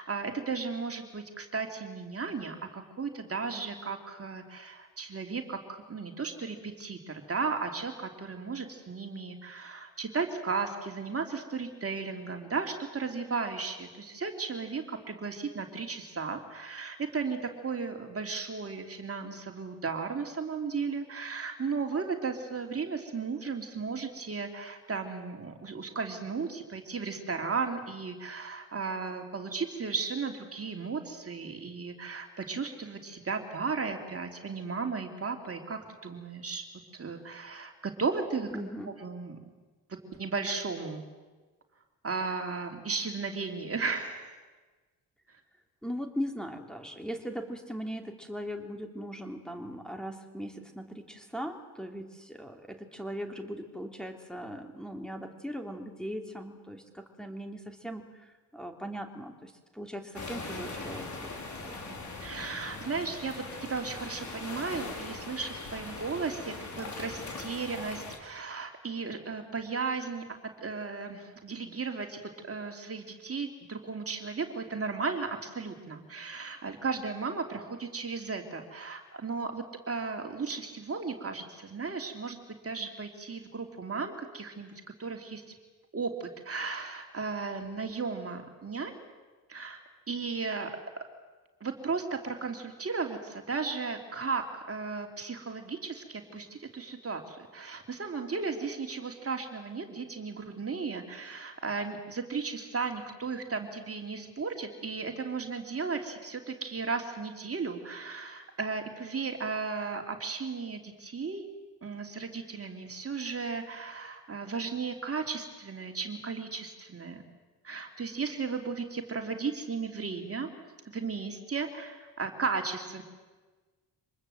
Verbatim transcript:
А, это даже может быть, кстати, не няня, а какой-то даже как, э, человек, как, ну, не то что репетитор, да, а человек, который может с ними читать сказки, заниматься сторителлингом, да, что-то развивающее. То есть взять человека, пригласить на три часа. Это не такой, э, большой финансовый удар на самом деле, но вы в это с время с мужем сможете там у ускользнуть и пойти в ресторан, и, а, получить совершенно другие эмоции, и почувствовать себя парой опять, а не мамой и папой. Как ты думаешь, вот, э, готова ты к Мгм. такому вот небольшому, а, исчезновению? Ну вот не знаю даже. Если, допустим, мне этот человек будет нужен там раз в месяц на три часа, то ведь, э, этот человек же будет, получается, ну, не адаптирован к детям. То есть как-то мне не совсем, э, понятно. То есть это получается совсем чужой человек будет. Знаешь, я вот тебя очень хорошо понимаю и слышу в твоем голосе такую вот растерянность и, э, боязнь от э, делегировать вот, э, своих детей другому человеку. Это нормально абсолютно. Аль каждая мама проходит через это. Но вот, э, лучше всего, мне кажется, знаешь, может быть, даже пойти в группу мам каких-нибудь, у которых есть опыт, э, наёма нянь, и, э, вот просто проконсультироваться даже, как, э, психологически отпустить эту ситуацию. На самом деле здесь ничего страшного нет, дети не грудные, а, н за три часа никто их там тебе не испортит, и это можно делать всё-таки раз в неделю. Э, и поверь, а, общение детей, м, с родителями всё же, а, важнее качественное, чем количественное. То есть если вы будете проводить с ними время вместе, а, качествен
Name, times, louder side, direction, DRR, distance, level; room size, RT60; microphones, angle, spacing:
voice 1, 0.0-36.6 36.9-38.5 39.0-39.4 40.2-41.0 42.0-44.4 62.2-82.4 82.6-85.4 85.9-89.0 89.5-89.8 90.1-91.0 91.6-111.4 111.8-117.2 117.6-120.5 120.9-123.0, right 4 dB, 35° right, 4 dB, 3.0 m, -35 dB
voice 2, 38.5-38.9 45.8-61.0 61.6-61.9, equal, ahead, 2 dB, 3.0 m, -39 dB
sound 1, 60.1-68.2, left 3 dB, 45° left, 5.2 m, -40 dB
25.5 x 20.5 x 7.9 m, 1.3 s
supercardioid pair, 60°, 39 cm